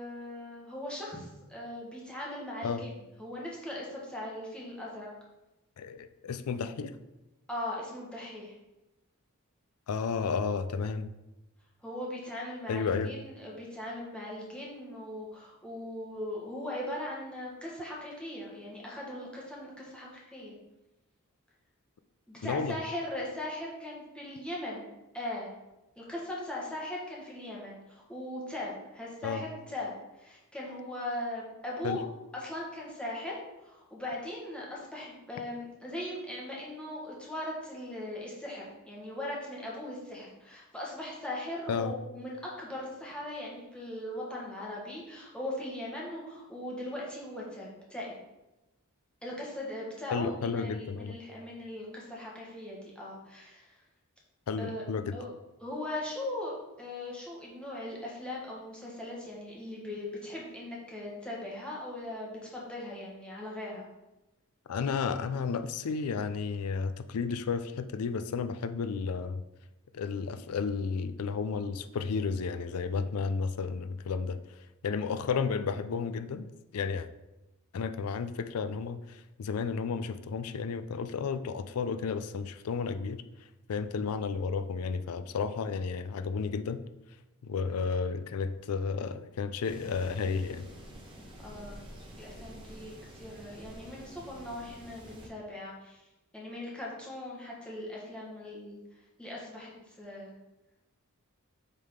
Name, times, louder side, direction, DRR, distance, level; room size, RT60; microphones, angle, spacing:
voice 1, 0.0-2.9 3.2-5.1 7.5-8.5 11.8-20.5 22.3-24.9 25.1-25.5 26.0-29.9 30.2-32.1 32.3-33.3 33.6-48.1 49.2-53.8 54.6-54.8 55.1-55.3 55.6-63.8 91.4-91.8 92.2-96.0 96.3-98.8 99.2-100.3, left 1 dB, 5° left, -5 dB, 1.4 m, -39 dB
voice 2, 5.8-6.9 9.9-11.1 12.7-13.1 22.4-22.8 29.2-29.4 31.8-32.0 41.7-41.9 50.1-51.1 54.5-55.2 64.7-69.4 69.9-74.4 74.8-76.5 76.7-77.1 77.7-83.2 83.7-86.8 87.4-90.7, left 5 dB, 80° left, 11 dB, 0.4 m, -32 dB
sound 1, 89.6-95.3, right 1 dB, 20° right, 1.1 m, -48 dB
7.4 x 3.7 x 3.7 m, 1.0 s
head